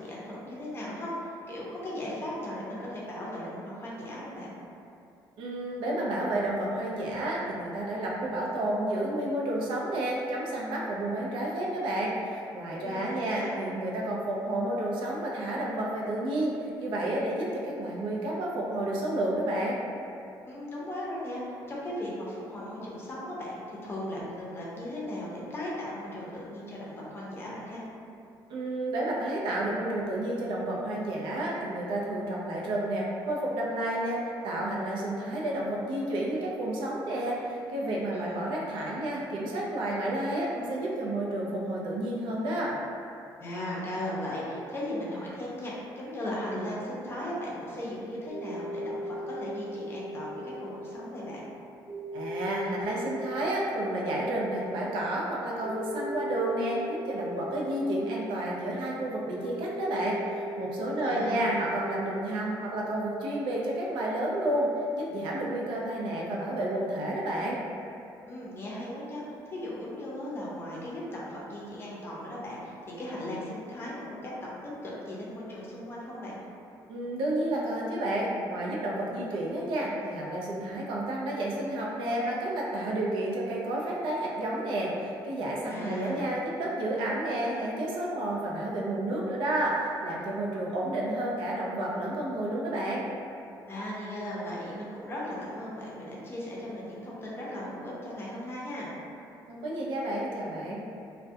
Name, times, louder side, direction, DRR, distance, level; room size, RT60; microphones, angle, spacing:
voice 1, 0.0-4.5 12.8-13.5 20.4-27.8 38.1-38.6 43.4-51.4 61.0-61.6 68.2-74.5 74.8-76.4 85.6-86.3 93.7-98.9, left 1 dB, 30° left, -6 dB, 0.5 m, -37 dB
voice 2, 5.4-19.8 28.5-34.2 34.4-42.8 52.1-64.7 64.9-67.6 76.9-93.0 99.5-100.8, right 1 dB, 80° right, -3 dB, 0.4 m, -31 dB
sound 1, 48.3-62.5, equal, 15° right, 0.9 m, -38 dB
2.3 x 2.1 x 2.6 m, 2.6 s
cardioid pair, 135°, 8 cm